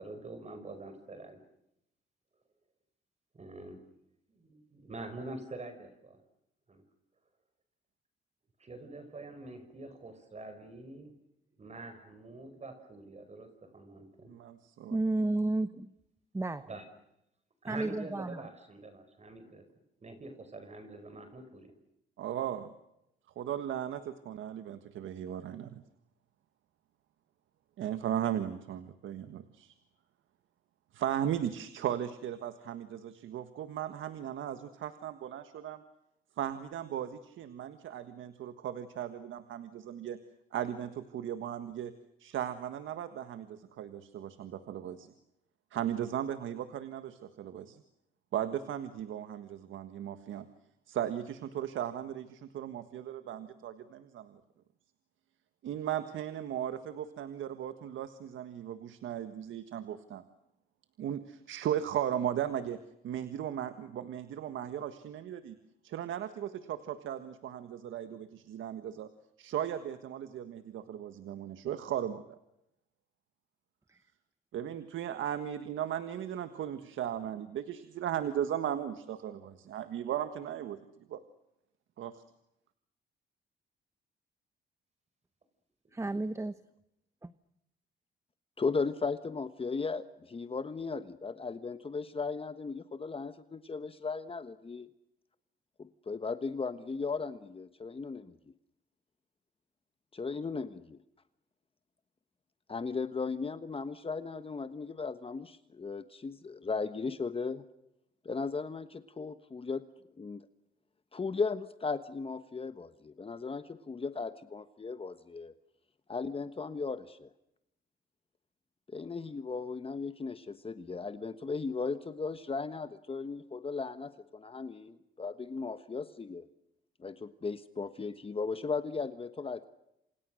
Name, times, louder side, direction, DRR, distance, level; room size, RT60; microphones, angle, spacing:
voice 1, 0.0-1.4 3.3-3.8 4.3-6.2 6.7-6.8 8.6-11.1 11.6-13.5 13.7-14.3 16.7-16.8 17.6-19.6 20.0-21.7, right 2 dB, 35° right, 8 dB, 5.2 m, -46 dB
voice 2, 14.3-15.0 22.2-22.7 23.3-25.8 27.8-29.7 30.9-35.8 36.4-40.2 40.5-41.9 42.2-45.1 45.7-47.8 48.3-50.4 50.9-54.4 55.6-60.2 61.0-62.8 63.0-65.6 65.8-69.1 69.4-72.4 74.5-80.8 81.1-81.2 82.0-82.2, right 10 dB, 75° right, 10 dB, 1.6 m, -37 dB
voice 3, 14.9-15.7 16.3-16.6 17.7-18.5 85.9-86.6 87.2-87.3, right 2 dB, 15° right, 12 dB, 1.0 m, -31 dB
voice 4, 88.6-94.9 95.8-98.4 100.1-101.0 102.7-107.6 108.2-109.8 110.2-110.5 111.1-115.5 116.1-117.3 118.9-126.4 127.0-129.6, left 4 dB, 30° left, 11 dB, 1.3 m, -36 dB
28.0 x 27.5 x 6.4 m, 0.84 s
cardioid pair, 90°, 20 cm